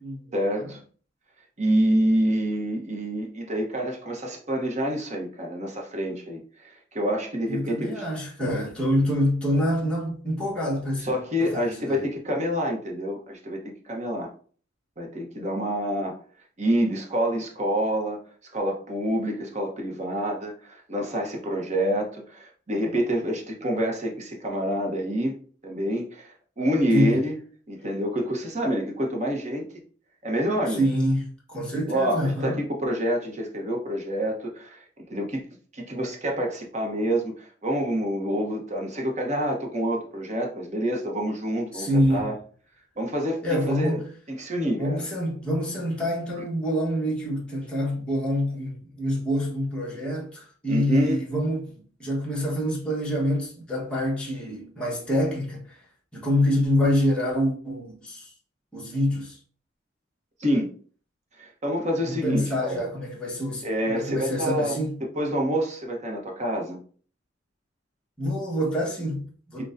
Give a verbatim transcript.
certo? E e e daí, cara, acho que começar a se planejar nisso aí, cara, nessa frente aí, que eu acho que de Eu repente a também gente acho, cara. Tô, tô, tô na, na- empolgado para só que a fazer gente isso vai ter daí. que camelar, entendeu? A gente vai ter que camelar. Vai ter que dar uma ir de escola em escola, escola pública, escola privada, lançar esse projeto. De repente a gente conversa aí com esse camarada aí também, une Sim, ele, entendeu? Porque você sabe, né? Que quanto mais gente, é melhor, né? sim, com Ó, certeza. a gente está aqui Aham. com o projeto, a gente já escreveu o projeto, entendeu? O que, que, que você quer participar mesmo? Vamos, vamos, a não ser que eu quero, ah, eu tô com outro projeto, mas beleza, então vamos junto, vamos Sim. sentar. Vamos fazer, É, tem que vamos, fazer, tem que se unir, vamos, cara. sen- vamos sentar então e bolar um meio que tentar bolar um, um esboço de um projeto e Uhum, vamos já começar a fazer os planejamentos da parte mais técnica de como que a gente vai gerar o- os, os vídeos. sim. Então vamos fazer o Vamos seguinte, pensar já cara. como é que vai ser, os- como É, é que você vai vai ser, sabe estar, assim? depois do almoço, você vai estar aí na tua casa? Vou votar sim. E Vou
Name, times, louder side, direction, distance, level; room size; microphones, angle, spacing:
voice 1, 0.3-0.8 1.6-8.0 11.0-14.3 15.0-16.2 16.6-25.4 25.6-27.4 27.7-29.7 30.2-30.8 31.9-34.8 35.1-35.5 35.7-42.4 43.0-43.4 43.7-44.0 44.3-45.0 46.4-46.5 50.7-51.2 60.4-60.7 61.4-62.9 63.6-64.8 65.1-66.8 69.6-69.7, equal, 35° right, 0.9 m, -27 dB
voice 2, 7.5-12.0 26.9-27.2 30.7-32.6 41.7-42.3 43.4-44.0 44.8-51.7 52.0-55.8 56.1-58.3 58.7-59.4 62.0-65.0 68.2-69.7, equal, 5° left, 1.2 m, -26 dB
6.3 x 2.3 x 2.6 m
head